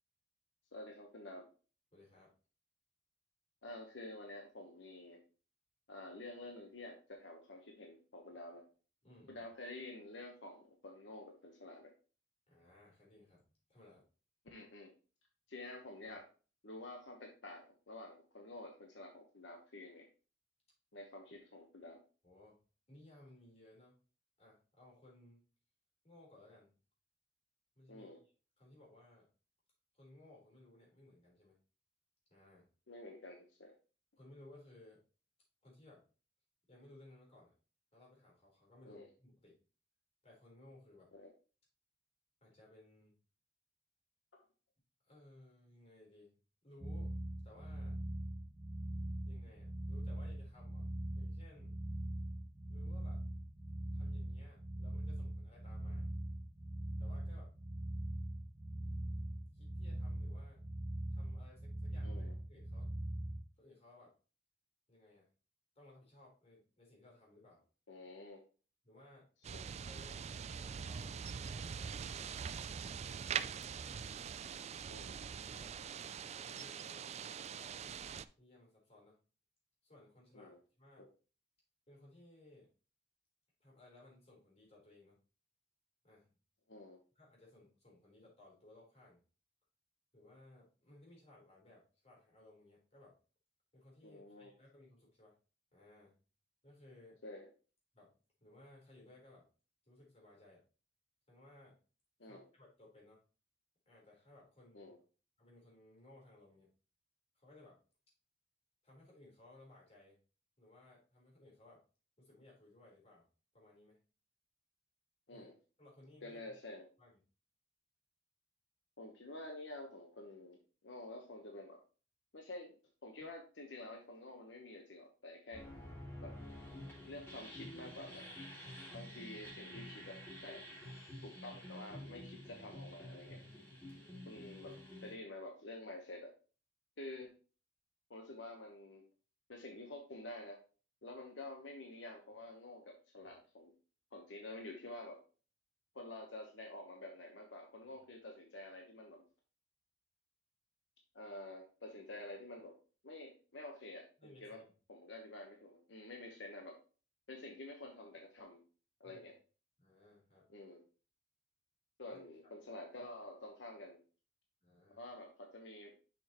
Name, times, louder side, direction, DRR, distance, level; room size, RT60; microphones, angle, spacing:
voice 1, 0.7-1.4 3.6-5.2 5.9-8.6 9.3-11.9 14.5-14.9 15.5-16.3 16.6-20.1 20.9-22.0 27.9-28.2 32.9-33.7 38.8-39.1 41.1-41.3 62.0-62.3 67.9-68.4 69.5-69.6 74.9-75.1 80.3-80.6 86.7-87.0 94.0-94.5 97.2-97.5 102.2-102.4 104.7-105.0 115.3-115.5 116.2-116.9 119.0-121.8 122.3-122.7 123.0-125.7 126.2-126.3 127.1-128.2 128.9-130.6 131.2-133.4 134.3-134.7 135.0-136.3 137.0-137.3 138.1-139.0 139.5-140.6 141.0-143.7 144.1-145.2 145.9-149.2 151.1-152.7 153.0-154.6 154.9-156.8 157.3-158.6 159.0-159.3 160.5-160.8 162.0-164.0 165.0-165.9, left 2 dB, 85° left, 2 dB, 1.1 m, -49 dB
voice 2, 1.9-2.3 9.0-9.5 12.5-14.0 22.2-22.6 22.9-24.0 24.4-25.5 26.0-26.8 27.8-29.3 29.9-31.6 32.3-32.7 34.2-35.0 35.6-36.0 36.7-37.5 37.9-39.6 40.2-41.1 42.4-43.1 45.0-47.1 47.4-48.0 49.3-50.9 51.2-51.8 52.7-53.2 53.9-56.1 57.0-57.5 59.5-60.6 61.1-62.9 63.6-64.1 64.9-65.3 65.8-67.6 68.8-69.3 69.7-72.5 73.8-74.2 75.0-75.8 76.2-77.8 78.4-79.2 79.8-81.1 81.9-82.7 83.6-85.2 86.0-86.4 87.1-89.2 90.1-93.2 93.7-95.3 95.7-96.2 96.6-97.2 97.9-99.5 99.8-100.6 101.3-101.8 102.2-103.2 103.9-104.9 105.4-106.7 107.3-107.8 108.8-110.2 110.6-111.8 112.2-113.3 113.5-114.0 115.3-115.5 115.8-116.5 117.0-117.2 133.8-134.3 147.8-148.0 154.2-154.7 159.0-159.3 159.8-160.5 162.1-162.2 164.6-165.0, left 2 dB, 35° left, -3 dB, 4.0 m, -61 dB
sound 1, 46.8-63.4, right 1 dB, 20° right, 0.8 m, -42 dB
sound 2, 69.4-78.2, right 7 dB, 35° right, 0.3 m, -43 dB
sound 3, 125.5-135.1, left 1 dB, 15° left, 2.8 m, -50 dB
7.0 x 6.3 x 3.0 m, 0.36 s
head